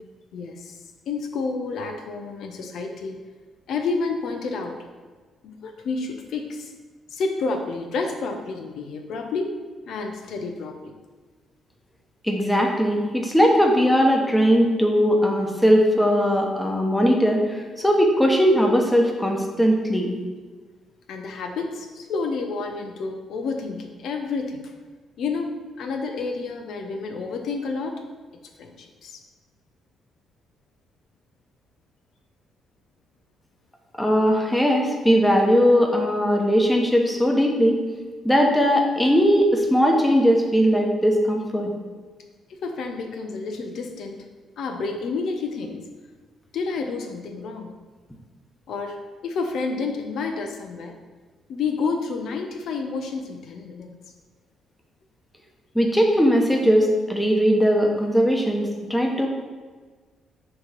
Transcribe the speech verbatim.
Yes, in school, at home, in society, everyone pointed out what we should fix. Sit properly, dress properly, behave properly, and study properly. Exactly. It's like uh, we are uh, trained to uh, self uh, uh, monitor, so we question ourselves constantly. And the habits slowly evolve into overthinking everything. You know, another area where women overthink a lot, it's friendships. Uh, yes, we value uh, relationships so deeply that uh, any small changes feel like discomfort. If a friend becomes a little distant, our brain immediately thinks, did I do something wrong? Or if a friend didn't invite us somewhere, we go through ninety-five emotions in ten minutes. We check the messages, reread the conservations, try to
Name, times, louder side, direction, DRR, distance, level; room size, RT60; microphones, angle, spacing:
voice 1, 0.3-0.8 1.1-3.2 3.7-4.8 5.4-6.7 7.1-9.6 9.9-10.9 21.1-24.6 25.2-28.0 28.6-29.2 42.5-44.2 44.6-45.9 46.5-47.7 48.7-49.0 49.2-51.0 51.5-53.9, left 4 dB, 75° left, 5 dB, 0.6 m, -30 dB
voice 2, 12.2-20.1 34.0-37.8 38.2-41.7 55.7-59.3, equal, 5° left, 1 dB, 1.0 m, -19 dB
6.2 x 3.1 x 5.8 m, 1.4 s
cardioid pair, 90°, 0 cm